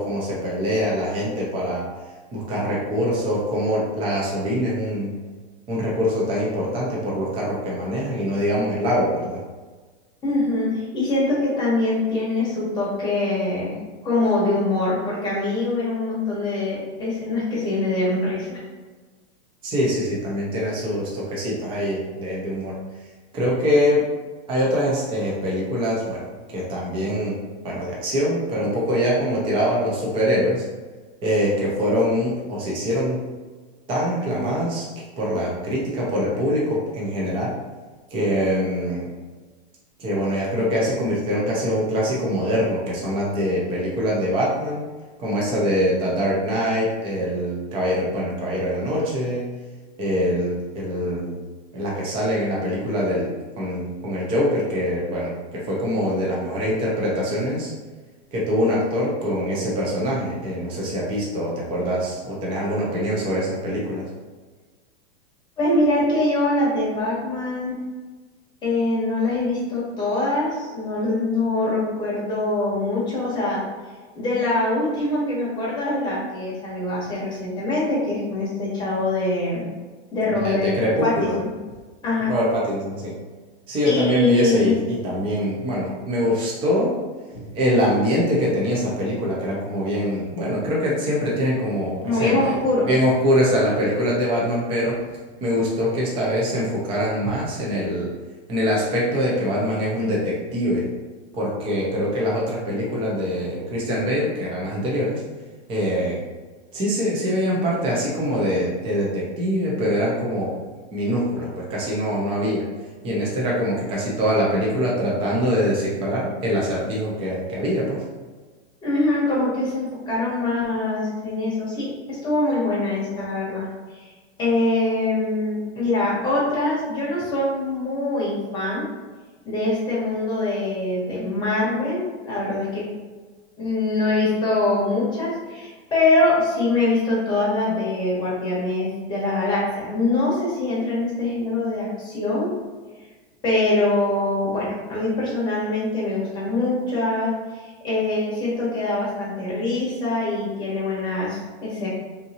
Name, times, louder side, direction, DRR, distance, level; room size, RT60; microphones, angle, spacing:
voice 1, 0.0-1.9 2.3-5.1 5.7-9.4 19.6-22.8 23.3-24.0 24.5-26.2 26.5-27.4 27.6-30.6 31.2-33.2 33.9-34.8 35.2-37.5 38.1-39.1 40.0-44.8 45.2-49.4 50.0-51.4 51.7-53.3 53.6-57.7 58.3-64.1 80.4-81.4 82.3-83.1 83.7-86.9 87.5-92.6 92.8-95.0 95.4-98.1 98.5-100.8 101.3-105.2 105.7-106.2 106.7-110.5 110.9-112.6 113.0-118.0, equal, 15° right, -4 dB, 0.5 m, -23 dB
voice 2, 10.2-13.8 14.0-18.6 65.6-67.8 68.6-73.6 74.1-79.6 80.1-81.3 82.0-82.3 83.8-84.7 87.3-87.5 92.0-92.9 118.8-123.7 123.9-124.1 124.4-128.9 129.4-132.9 133.6-142.5 143.4-151.9, left 2 dB, 15° left, -7 dB, 1.0 m, -23 dB
3.7 x 2.7 x 2.8 m, 1.4 s
supercardioid pair, 160°, 34 cm